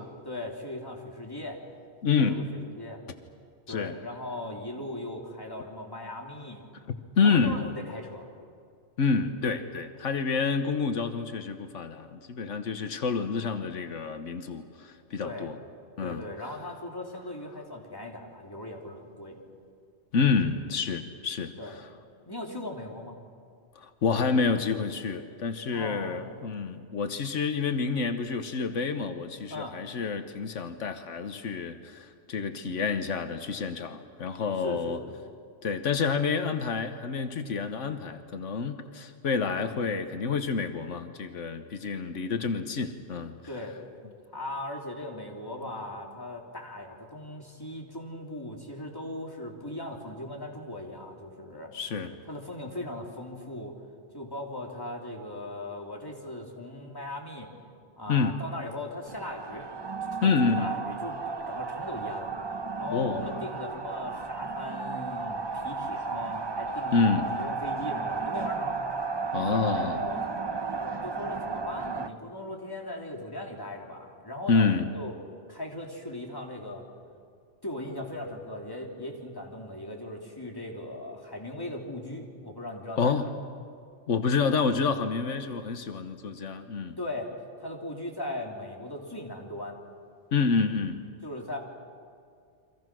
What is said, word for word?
对，去一趟水世界。嗯。水世界。对。然后一路又开到什么迈阿密。嗯。你得开车。嗯，对对，它这边公共交通确实不发达，基本上就是车轮子上的这个民族比较多。嗯。对，然后它租车相对于还算便宜点吧，油也不是很贵。嗯，是是。对。你有去过美国吗？我还没有机会去，但是，嗯，我其实因为明年不是有世界杯嘛，我其实还是挺想带孩子去这个体验一下的，去现场。然后，对，但是还没安排，还没具体按的安排，可能未来会肯定会去美国嘛，这个毕竟离得这么近，嗯。对，它而且这个美国吧，它大呀，它东西中部其实都是不一样的风景，就跟咱中国一样，就是是它的风景非常的丰富。就包括它这个，我这次从迈阿密啊、嗯、到那儿以后，它下大雨，嗯，大雨就把整个城都淹了。然后我们订的什么沙滩皮艇，还订的直升飞机什么的，都没玩成。哦。就说这怎么办呢？你不能说天天在这个酒店里待着吧？然后呢，我们就开车去了一趟这个，对我印象非常深刻，也也挺感动的一个，就是去这个海明威的故居。我不知道你知道吗？哦。我不知道，但我知道海明威是我很喜欢的作家。嗯，对，他的故居在美国的最南端。嗯嗯嗯，就是在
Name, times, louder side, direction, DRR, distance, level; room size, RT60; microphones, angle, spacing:
voice 1, 0.0-1.6 2.2-3.0 3.7-6.6 7.2-8.3 15.2-15.5 16.0-19.4 21.6-21.8 22.2-23.2 25.7-26.2 29.5-29.8 34.6-35.1 43.5-43.8 44.3-51.8 52.2-53.8 54.1-57.5 58.0-59.7 60.0-62.3 62.8-68.8 69.4-70.2 70.8-75.1 75.5-76.8 77.6-83.2 87.0-87.3 87.6-89.8 91.2-91.6, left 1 dB, 20° left, 0 dB, 3.3 m, -38 dB
voice 2, 2.0-2.4 3.7-4.0 7.2-7.6 9.0-15.5 16.0-16.2 20.1-21.7 23.7-35.0 35.6-43.3 51.7-52.1 58.1-58.4 60.2-60.7 62.9-63.2 66.9-67.4 69.3-70.0 74.5-74.9 83.0-83.3 84.1-87.0 90.3-91.0, left 5 dB, 85° left, 8 dB, 1.5 m, -28 dB
sound 1, 59.1-72.1, right 4 dB, 25° right, 0.7 m, -33 dB
30.0 x 24.5 x 6.2 m, 2.3 s
omnidirectional pair, 1.2 m